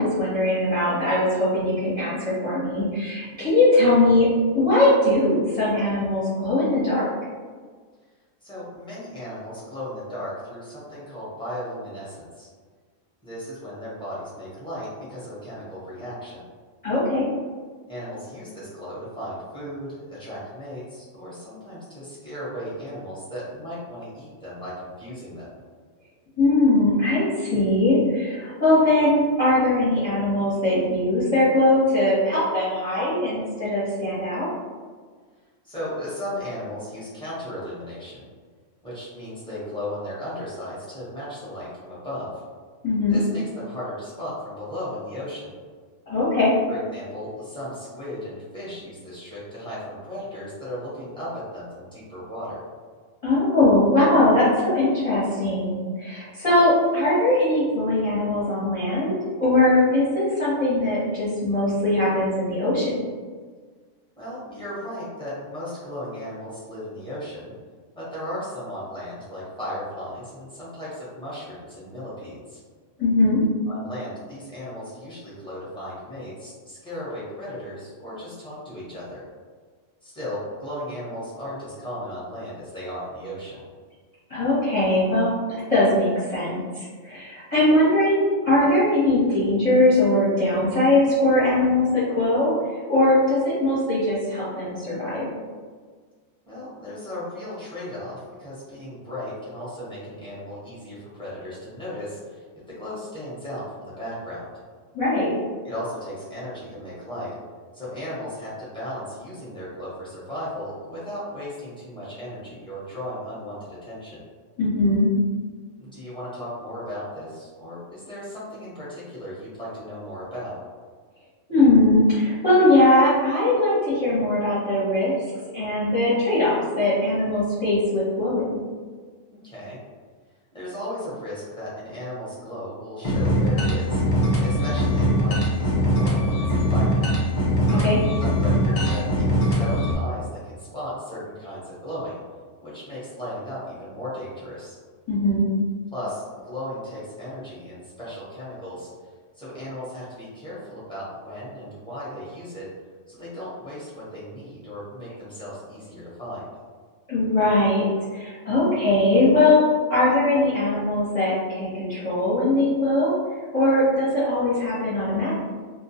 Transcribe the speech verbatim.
was wondering about that I was hoping you could answer for me. Can you tell me why do some animals glow in the dark? So, many animals glow in the dark through something called bioluminescence. This is when their bodies make light because of a chemical reaction. Okay. Animals use this glow to find food, attract mates, or sometimes to scare away animals that might want to eat them by confusing them. Hmm, I see. Well, then, are there any animals that use their glow to help them hide instead of stand out? So, uh, some animals use counterillumination, which means they glow on their undersides to match the light from above. Mm-hmm. This makes them harder to spot from below in the ocean. Okay. For example, some squid and fish use this trick to hide from predators that are looking up at them from deeper water. Oh, wow, that's so interesting. So, are there any glowing animals on land, or is this something that just mostly happens in the ocean? Well, you're right that most glowing animals live in the ocean, but there are some on land like fireflies and some types of mushrooms and millipedes. Hmm. On land, these animals usually glow to find mates, scare away predators, or just talk to each other. Still, glowing animals aren't as common on land as they are in the ocean. Okay, well, that does make sense. I'm wondering, are there any dangers or downsides for animals that glow, or does it mostly just help them survive? Well, there's a real trade off because being bright can also make an animal easier for predators to notice if the glow stands out from the background. Right. It also takes energy to make light, so animals have to balance using their glow for survival without wasting too much energy or drawing unwanted attention. Hmm. Do you want to talk more about this, or is there something in particular you'd like to know more about? Hmm. Well, yeah, I'd like to hear more about the risks and the trade-offs that animals face with glowing. Okay. There's always a risk that an animal's glow will show where it is, especially in large or its environment. Okay. Some predators have deeply developed eyes that can spot certain kinds of glowing, which makes lighting up even more dangerous. Hmm. Plus, glowing takes energy and special chemicals, so animals have to be careful about when and why they use it so they don't waste what they need or make themselves easier to find. Right. Okay. Well, are there any animals that can control when they glow, or does it always happen automatically?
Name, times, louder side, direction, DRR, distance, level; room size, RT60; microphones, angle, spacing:
voice 1, 0.0-4.3 4.5-7.1 16.8-17.2 26.4-34.5 42.8-43.2 46.1-46.5 53.2-63.0 73.0-73.4 84.3-92.5 92.9-95.2 104.9-105.3 114.6-115.1 121.5-125.1 125.5-128.6 137.7-138.0 145.1-145.5 157.1-157.8 158.1-159.6 159.9-163.1 163.5-165.3, left 1 dB, 30° left, -12 dB, 0.9 m, -20 dB
voice 2, 8.4-12.5 13.2-16.5 17.9-25.5 35.6-38.2 38.8-42.4 43.1-45.5 46.7-52.6 64.2-67.5 68.0-72.6 73.7-79.2 80.0-83.6 96.5-104.5 105.6-107.4 107.7-114.2 115.8-120.6 129.3-129.8 130.5-134.0 134.4-137.1 138.2-142.2 142.6-144.8 145.9-148.9 149.3-152.7 153.1-156.5, left 1 dB, 5° left, -10 dB, 0.9 m, -35 dB
sound 1, 133.0-139.9, equal, 65° left, 0.3 m, -21 dB
2.4 x 2.2 x 2.7 m, 1.5 s
omnidirectional pair, 1.3 m